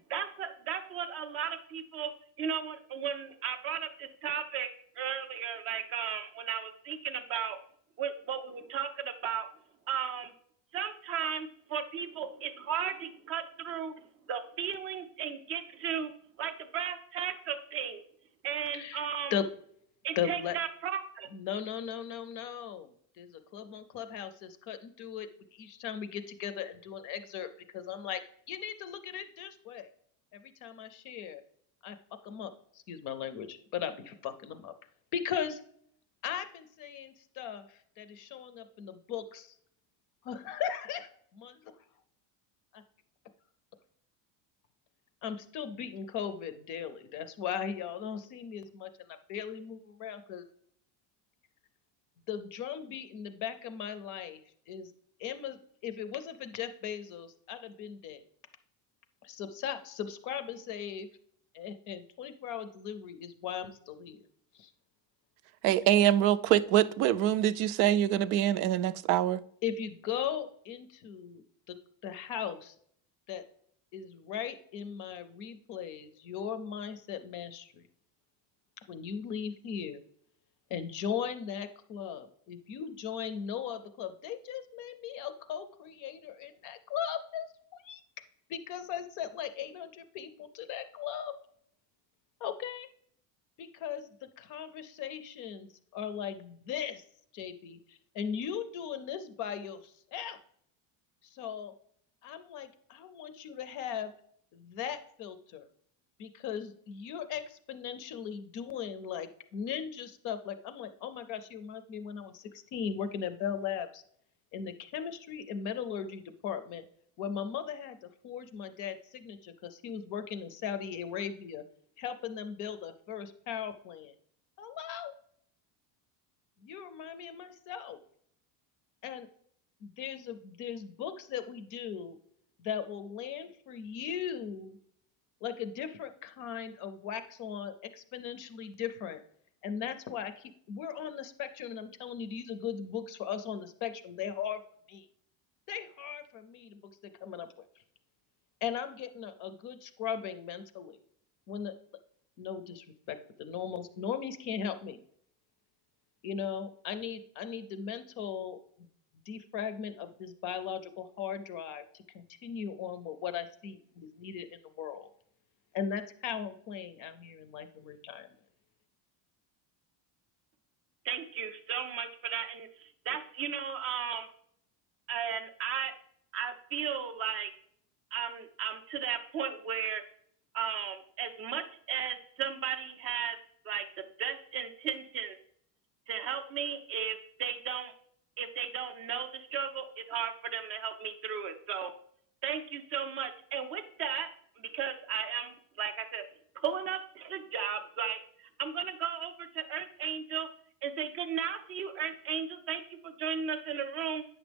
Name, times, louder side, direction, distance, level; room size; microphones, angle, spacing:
voice 1, 0.1-2.1 2.4-4.7 5.0-7.6 8.0-9.5 9.9-10.3 10.7-16.1 16.4-18.0 18.4-19.3 20.0-21.3 171.0-174.3 175.1-175.9 176.3-177.5 178.1-180.0 180.5-183.4 183.7-183.9 184.2-185.4 186.1-187.9 188.4-191.9 192.4-194.3 194.6-196.2 196.6-200.5 200.8-204.2, right 8 dB, 30° right, 0.4 m, -35 dB
voice 2, 18.7-19.4 20.2-20.6 21.3-22.9 23.2-27.5 27.7-28.2 28.5-29.9 30.3-31.4 31.8-32.0 32.2-34.7 35.1-35.6 36.2-39.5 40.2-41.7 42.7-42.8 45.2-50.4 52.3-54.4 54.7-54.9 55.2-58.2 59.2-61.1 61.5-64.2 64.5-64.7 69.6-71.8 72.0-72.7 73.3-73.4 73.9-77.8 78.9-80.0 80.7-88.0 88.5-91.3 92.4-92.9 93.6-94.1 94.4-97.0 97.3-100.4 101.3-101.7 102.2-104.1 104.5-105.7 106.2-114.0 114.5-116.8 117.2-121.6 122.0-124.1 124.6-125.1 126.6-128.0 129.0-129.3 129.8-132.2 132.6-134.8 135.4-139.2 139.6-144.6 144.9-145.1 145.7-147.5 148.6-151.0 151.5-151.7 152.4-155.0 156.2-158.6 159.3-165.1 165.7-168.3, left 8 dB, 40° left, 0.5 m, -38 dB
voice 3, 65.6-69.4, right 12 dB, 90° right, 0.6 m, -25 dB
8.8 x 6.1 x 3.3 m
cardioid pair, 175°, 49 cm